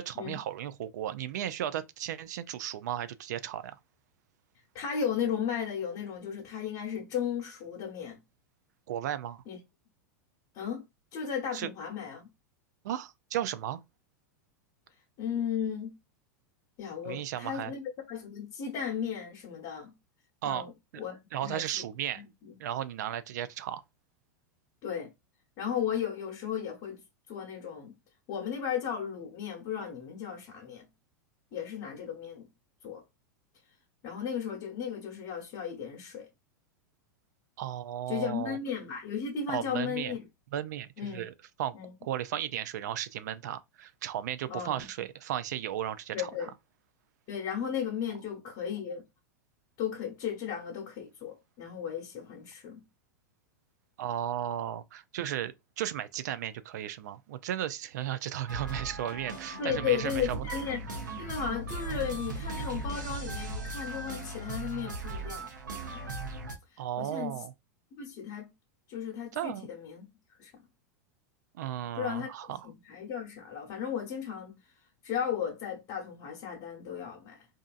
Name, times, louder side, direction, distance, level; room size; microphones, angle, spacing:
voice 1, 0.0-3.8 8.9-9.4 11.5-11.7 12.8-13.8 17.0-17.7 20.4-20.7 20.9-21.0 21.3-22.2 22.6-23.8 37.6-38.6 39.5-40.1 40.5-41.3 41.6-41.7 42.0-46.3 54.0-60.5 66.8-67.5 69.3-69.7 71.5-72.7, right 11 dB, 70° right, 0.3 m, -35 dB
voice 2, 4.7-8.2 9.5-9.6 10.5-10.8 11.1-12.3 15.2-15.9 16.8-19.9 20.4-21.8 22.1-22.5 24.8-25.1 25.6-27.0 27.3-27.9 28.3-30.9 31.5-32.5 32.8-33.0 34.0-36.3 38.1-40.2 41.0-41.2 41.7-41.9 44.5-44.8 46.1-46.5 47.3-49.0 49.8-52.8 59.6-60.8 61.2-65.5 65.9-66.1 66.7-67.4 68.0-68.5 68.9-70.0 70.3-70.6 72.0-72.3 72.6-74.5 75.0-77.5, left 8 dB, 50° left, 0.8 m, -35 dB
sound 1, 58.5-66.5, right 2 dB, 90° right, 0.8 m, -38 dB
2.7 x 2.3 x 2.4 m
hypercardioid pair, 100°, 10 cm